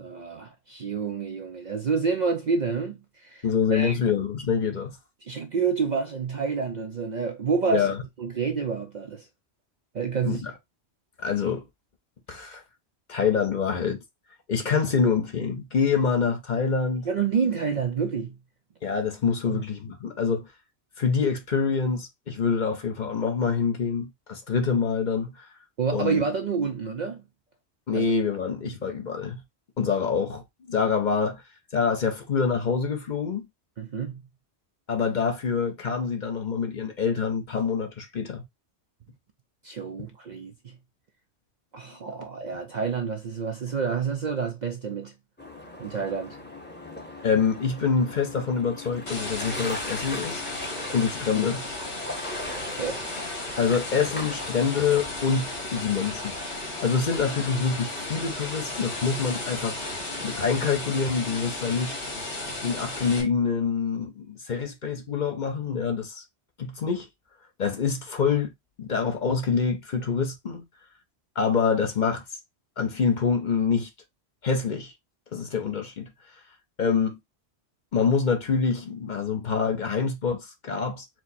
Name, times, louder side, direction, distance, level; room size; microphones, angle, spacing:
voice 1, 0.0-3.4 3.7-4.0 5.3-7.9 8.2-9.3 9.9-10.4 17.1-18.4 19.5-19.6 25.8-27.2 27.9-28.1 28.6-28.7 33.8-34.2 39.6-40.8 41.7-45.1 45.8-46.4 52.7-53.0, right 5 dB, 55° right, 0.5 m, -28 dB
voice 2, 3.4-5.0 7.7-8.0 10.2-10.5 11.2-11.6 12.3-12.6 13.1-14.0 14.5-17.1 18.8-20.5 21.0-25.5 25.9-26.2 27.9-29.4 29.8-31.4 31.7-33.5 34.9-38.4 47.2-50.4 50.9-51.6 53.6-59.8 60.2-61.9 62.6-66.2 66.6-67.1 67.6-68.5 68.8-70.6 71.4-72.4 72.8-73.9 74.4-74.9 75.3-76.1 76.8-77.2 77.9-81.1, left 5 dB, 50° left, 0.8 m, -26 dB
sound 1, 45.4-63.1, left 2 dB, 10° left, 0.8 m, -41 dB
sound 2, 49.1-63.2, left 2 dB, 85° left, 1.7 m, -35 dB
4.5 x 2.1 x 4.0 m
omnidirectional pair, 1.1 m